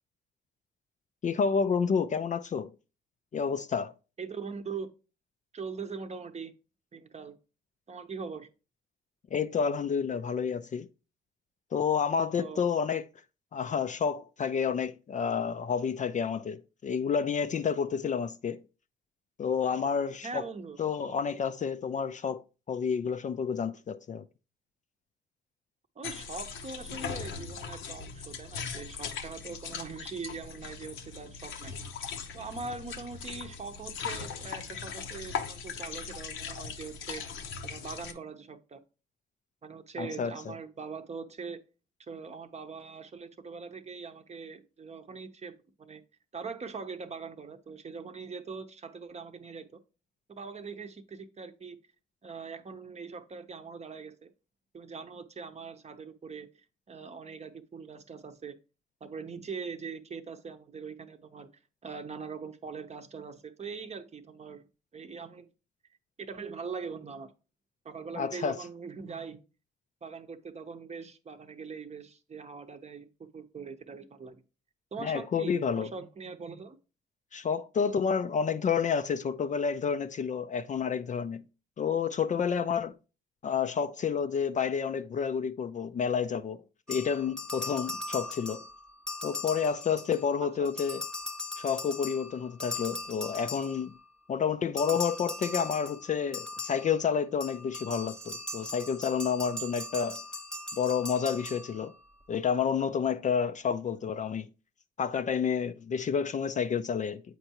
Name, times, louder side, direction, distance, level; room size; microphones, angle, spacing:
voice 1, 1.2-2.7 3.3-3.9 9.3-10.9 11.7-13.1 13.5-18.6 19.4-20.4 20.8-24.2 40.0-40.5 68.2-68.6 75.0-75.9 77.3-81.4 81.8-82.9 83.4-88.6 89.2-91.0 91.6-93.9 94.3-100.2 100.7-101.9 102.3-104.5 105.0-107.2, left 6 dB, 40° left, 0.4 m, -30 dB
voice 2, 4.2-4.9 5.5-6.5 6.9-7.4 7.9-8.5 12.3-12.7 20.2-20.8 26.0-31.8 32.3-37.2 37.6-38.8 39.6-41.6 42.1-46.0 46.3-49.7 50.3-51.8 52.2-54.3 54.7-56.5 56.9-58.6 59.0-61.5 61.8-64.6 64.9-65.5 66.2-67.3 67.8-69.4 70.0-74.4 74.9-76.8 90.4-90.7, right 5 dB, 35° right, 0.7 m, -42 dB
sound 1, 26.0-38.1, left 6 dB, 80° left, 0.7 m, -39 dB
sound 2, 86.9-90.3 90.6-94.1 94.8-102.0, left 2 dB, 5° left, 0.8 m, -39 dB
7.8 x 4.5 x 2.9 m
supercardioid pair, 70°, 20 cm